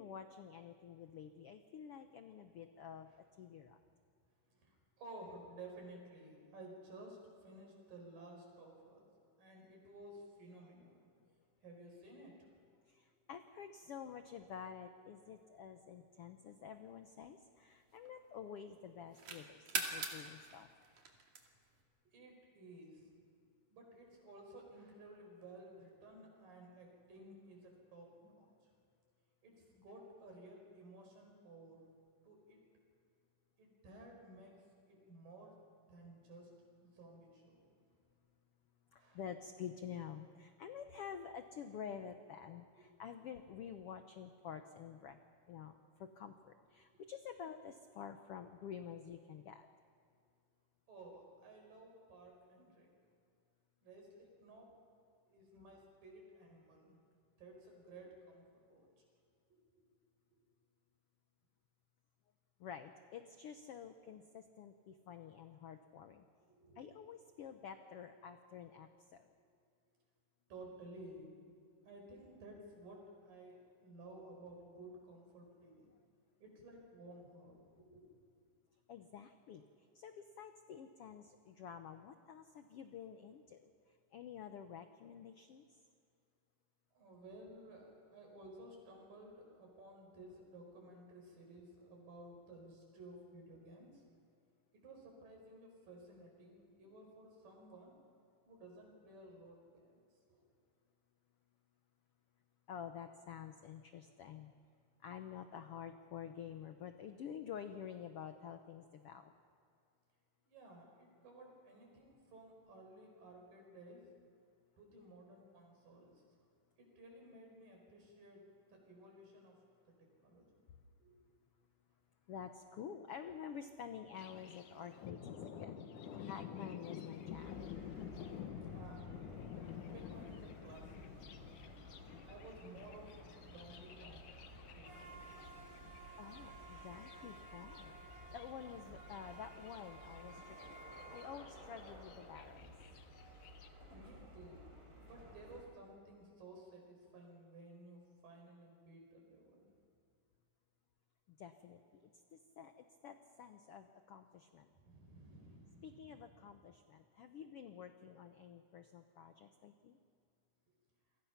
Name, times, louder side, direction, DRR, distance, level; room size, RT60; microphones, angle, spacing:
voice 1, 0.0-3.8 12.9-20.7 38.9-45.2 45.5-49.7 62.6-66.2 66.8-69.3 78.9-85.7 102.7-104.5 105.0-109.3 122.3-125.8 126.3-127.7 136.2-142.7 151.3-154.7 155.8-160.0, left 8 dB, 85° left, 8 dB, 1.2 m, -50 dB
voice 2, 4.5-9.0 9.4-10.9 11.6-12.5 22.1-23.1 23.7-28.5 29.4-31.8 32.2-32.6 33.6-34.6 34.9-35.6 35.9-36.5 36.8-37.6 39.0-39.2 46.9-47.0 50.9-52.9 53.8-54.7 55.3-57.0 57.4-58.9 59.7-59.8 66.6-66.8 70.5-71.4 71.8-75.9 76.4-78.0 86.9-94.0 94.7-98.0 98.5-100.4 110.5-114.1 114.8-116.2 116.8-119.6 119.9-120.5 121.0-121.2 128.7-129.1 129.9-130.9 132.2-134.3 134.7-135.9 143.9-149.7 154.7-156.4, right 1 dB, 80° right, 1 dB, 6.7 m, -56 dB
sound 1, 16.7-18.4 18.8-21.8, right 5 dB, 65° right, 3.7 m, -43 dB
Thunder, 124.1-143.7, left 9 dB, 70° left, 2.5 m, -51 dB
sound 2, 127.3-145.6, right 1 dB, 15° right, 5.1 m, -55 dB
28.5 x 23.5 x 5.9 m, 2.3 s
omnidirectional pair, 3.9 m